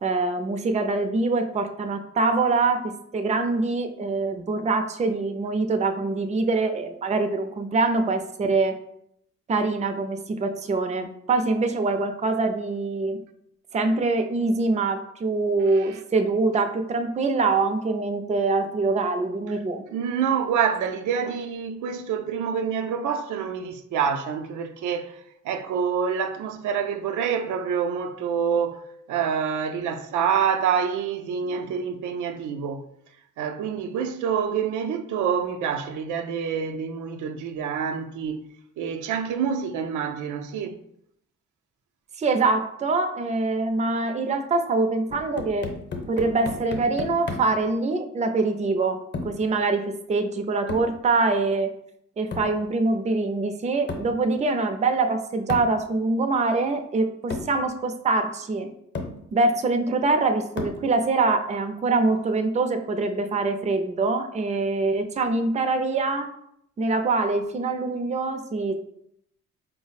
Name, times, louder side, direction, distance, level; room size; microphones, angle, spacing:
voice 1, 0.0-2.8 3.1-8.7 9.5-13.2 13.7-19.8 42.2-45.7 46.1-51.7 52.2-58.7 59.3-66.3 66.8-68.7, right 3 dB, 25° right, 0.4 m, -24 dB
voice 2, 15.7-16.0 19.5-19.6 19.9-32.8 33.4-38.5 38.8-40.8, right 7 dB, 75° right, 0.5 m, -27 dB
sound 1, 45.1-47.6 49.1-49.5 50.7-51.0 52.3-52.6 53.9-54.2 55.5-55.8 56.8-56.9 57.3-57.6 58.4-58.5 58.9-59.2 60.6-60.9, left 3 dB, 35° left, 0.8 m, -34 dB
4.3 x 2.0 x 4.0 m
cardioid pair, 90°, 30 cm